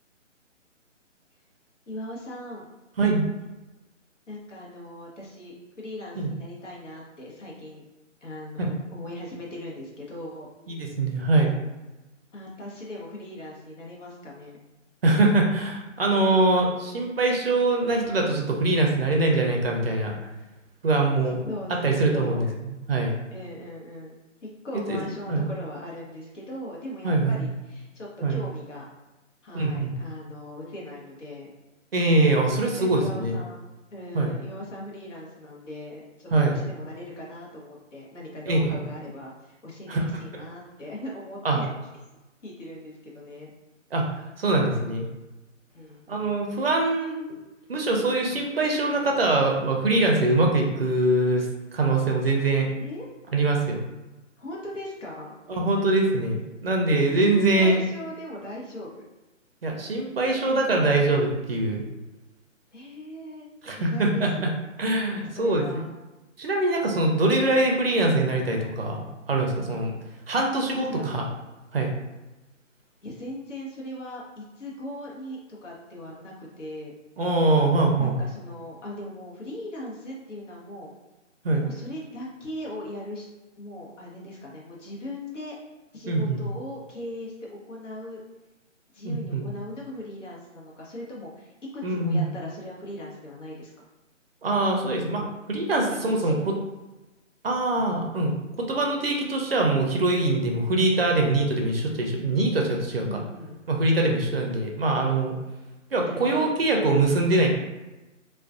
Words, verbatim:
岩尾さん、はい。なんかあの、私、フリーランスにうん。なりたいなって最近、あはい。の、思い始めてるんですけど、いいですね。はい。あ私でもフリーランスになれますかね。あのー心配性な人だとちょっとフリーランスになれないんじゃないかみたいな不安もそうっすあったりすると思うんですよ。よ。はい。うんうんうん。結構不安えっと、はい。症なところはあるんですけど、でもやはいはい。っぱりちょっとはい。興味が、はい、うんうん。あの、失せないので、ええー、あ、それすなんか岩ごいですね。尾さん、うん、はい。岩尾さんフリーランスなんで、ちょっとはい。私でもなれるかなと思って、何かノウハウがあええれば教えてほしいなって思ってあ、聞いてるんですけどね。あ、そうなんですね。うん。あの、不安、むしろそういう心配性な方はフリーランスでうまくいく可能性も全然え、ありますよ。本当ですか？あ、本当ですね。なんで、全心配然、い性でも大丈夫？や、心配性だから大丈夫っていう。えー、意外です。え、それそうですね。は。ちなみになんかその、どれぐらいフリーランスになりたいとか、あるんですか？その、半年後とはい。か。はい。いや、全然それはいつごにとかではなくて、ああ、はなんかその、あ、でももうフリーランスっていうのはもいはい。はい。もうそれだけをやるし、もうあれですかね、もう自分で仕うん、事を経営して行う、自うん、由に行うん。うのがフリーランスなのか、それともいくうん、つもやったうん。らそれはフリーランスではないですか？ああ、そうです。まあ、フリーランスそもそもこ、ああ、うん。言葉の定義としてはもう広いんで、もうフリーターでもニートでも一緒っちゃ一緒。ニートは違うと違うか。うんうん。まあ、フリーターでも一緒なんで、まあ、あの、要は雇用契約を結んでない。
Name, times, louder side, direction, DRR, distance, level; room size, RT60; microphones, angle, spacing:
voice 1, 1.9-2.6 4.3-7.8 8.2-10.5 12.3-14.6 21.4-21.7 22.1-22.4 23.3-24.2 24.6-28.9 29.4-31.5 32.8-33.6 33.9-41.7 42.4-43.5 45.7-46.4 52.8-53.1 54.4-55.3 57.2-58.9 62.7-63.5 63.8-64.5 65.4-65.8 70.9-71.1 73.0-76.9 78.0-80.9 81.6-83.3 83.6-85.5 85.9-88.2 88.9-93.7 95.2-95.3 95.7-96.4 97.7-98.1 103.1-103.6 104.2-104.6 106.0-106.4, left 1 dB, 70° left, -3 dB, 0.9 m, -39 dB
voice 2, 3.0-3.3 6.2-6.3 8.6-8.8 10.7-11.5 15.0-20.1 20.8-21.4 21.8-23.1 24.9-25.0 25.3-25.5 27.0-27.4 28.2-28.4 29.5-29.9 31.9-33.4 34.1-34.3 36.3-36.6 38.5-38.8 39.9-40.1 41.4-41.6 43.9-45.1 46.1-47.2 47.7-52.7 53.3-53.8 55.5-57.8 59.6-61.8 63.6-64.5 64.8-65.6 66.4-69.9 70.3-71.3 71.7-71.9 77.2-78.2 81.4-81.7 86.1-86.4 89.0-89.5 91.8-92.3 94.4-95.2 95.5-96.5 97.4-103.2 103.7-105.3 105.9-107.5, right 2 dB, 50° right, 1 dB, 0.4 m, -23 dB
2.3 x 2.2 x 2.4 m, 1.1 s
hypercardioid pair, 160°, 38 cm